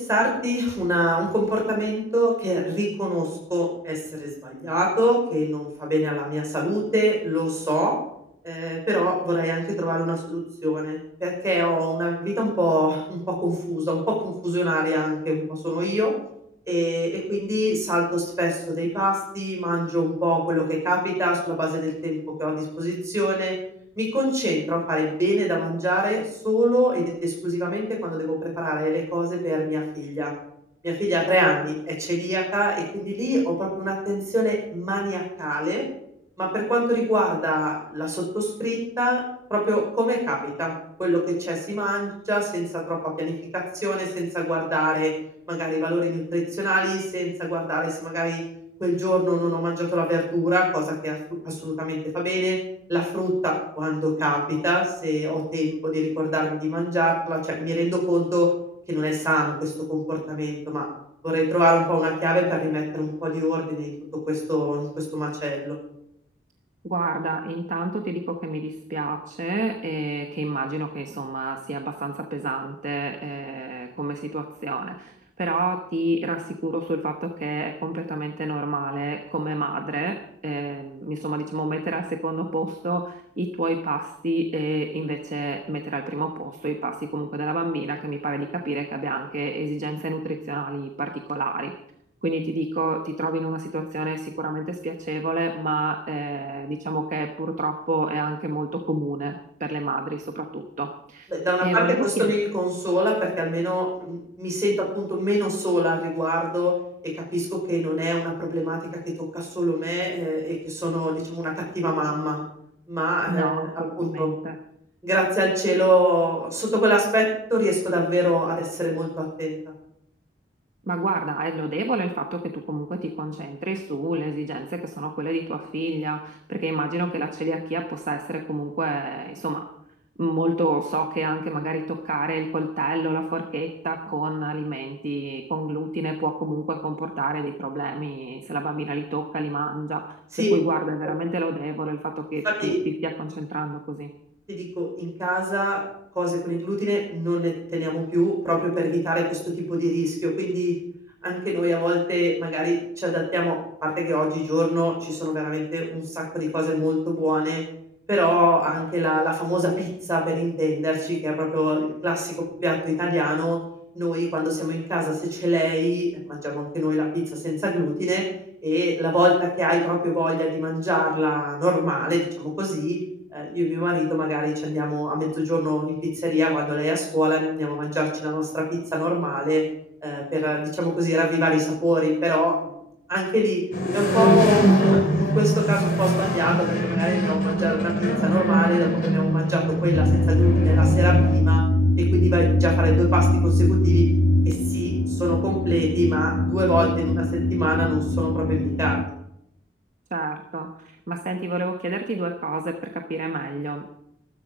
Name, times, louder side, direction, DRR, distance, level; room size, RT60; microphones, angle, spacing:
voice 1, 0.0-8.0 8.4-16.1 16.7-23.6 24.0-30.3 30.8-35.8 36.4-39.2 39.5-40.7 41.0-45.1 45.5-48.4 48.8-51.2 51.4-52.6 52.9-58.5 58.9-60.8 61.2-63.9 64.3-65.8 101.3-106.7 107.3-108.8 109.1-112.4 112.9-113.7 114.0-114.3 115.0-119.6 140.3-140.5 142.4-142.8 144.5-145.8 146.2-150.8 151.2-157.6 158.1-162.3 162.6-163.6 163.9-168.3 168.6-173.0 173.3-179.6 180.0-182.8 183.1-183.6 183.9-191.6 192.0-194.1 194.4-197.2 197.5-199.0, equal, 15° right, 0 dB, 5.6 m, -24 dB
voice 2, 66.8-80.1 80.4-91.7 92.2-101.3 101.6-102.3 113.3-114.6 120.9-122.4 122.7-129.6 130.2-140.0 140.5-142.0 142.3-142.7 143.0-144.1 200.1-200.7 201.1-203.8, right 2 dB, 45° right, 5 dB, 1.0 m, -28 dB
sound 1, 183.7-191.4, right 1 dB, 50° left, 3.6 m, -22 dB
sound 2, 189.9-199.0, left 1 dB, 90° left, 1.0 m, -21 dB
14.0 x 13.5 x 5.2 m, 0.74 s
head